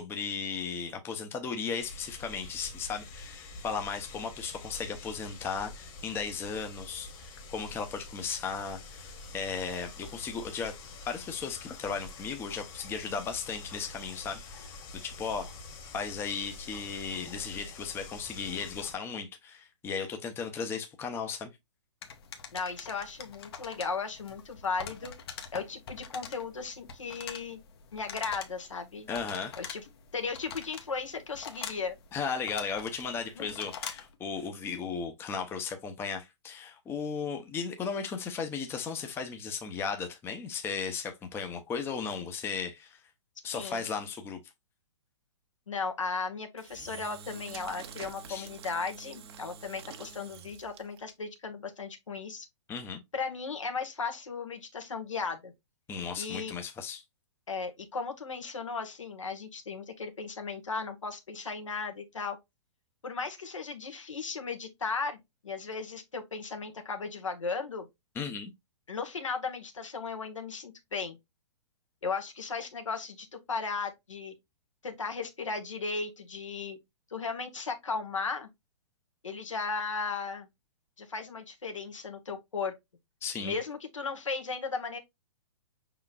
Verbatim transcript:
sobre aposentadoria especificamente, sabe? Falar mais como a pessoa consegue aposentar em dez anos, como que ela pode começar. É, eu consigo, já, várias pessoas que trabalham comigo, eu já consegui ajudar bastante nesse caminho, sabe? Do tipo, ó, faz aí que desse jeito que você vai conseguir. E eles gostaram muito. E aí eu tô tentando trazer isso pro canal, sabe? Não, isso eu acho muito legal, eu acho muito válido. É o tipo de conteúdo, assim, que me agrada, sabe? Uhum. É o tipo, seria o tipo de influencer que eu seguiria. Ah, legal, legal. Eu vou te mandar depois o, o, o, o canal pra você acompanhar. O, e, normalmente quando você faz meditação, você faz meditação guiada também? Você, você acompanha alguma coisa ou não? Você só Sim. faz lá no seu grupo? Não, a minha professora, ela também, ela criou uma comunidade, ela também tá postando vídeo, ela também tá se dedicando bastante com isso. Uhum. Pra mim, é mais fácil meditação guiada. Nossa, e, muito mais fácil. É, e como tu mencionou, assim, né, a gente tem muito aquele pensamento, ah, não posso pensar em nada e tal. Por mais que seja difícil meditar, e às vezes teu pensamento acaba divagando, uhum. no final da meditação eu ainda me sinto bem. Eu acho que só esse negócio de tu parar, de tentar respirar direito, de tu realmente se acalmar, ele já, já faz uma diferença no teu corpo. Sim. Mesmo que tu não fez ainda da maneira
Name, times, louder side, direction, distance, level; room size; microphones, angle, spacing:
voice 1, 0.0-10.8 11.1-14.7 15.0-15.5 15.9-21.5 29.1-29.6 32.1-43.0 43.4-44.4 48.3-48.5 52.7-53.0 55.9-57.0 68.1-68.5 83.2-83.6, left 5 dB, 15° left, 0.7 m, -36 dB
sound 1, 1.8-18.9, left 3 dB, 35° left, 1.6 m, -46 dB
sound 2, 22.0-34.2, left 7 dB, 55° left, 1.1 m, -45 dB
voice 2, 22.5-25.1 25.5-27.6 27.9-29.1 29.6-29.8 30.1-32.0 33.3-33.5 43.5-43.8 45.7-52.5 53.1-55.5 56.2-56.5 57.5-62.4 63.0-67.9 68.9-71.2 72.0-74.3 74.8-76.8 77.1-78.5 79.2-80.5 81.0-82.7 83.4-85.0, left 4 dB, 80° left, 1.5 m, -36 dB
Engine / Drill, 46.6-51.1, right 6 dB, 55° right, 0.8 m, -47 dB
5.4 x 3.8 x 2.4 m
hypercardioid pair, 125°, 16 cm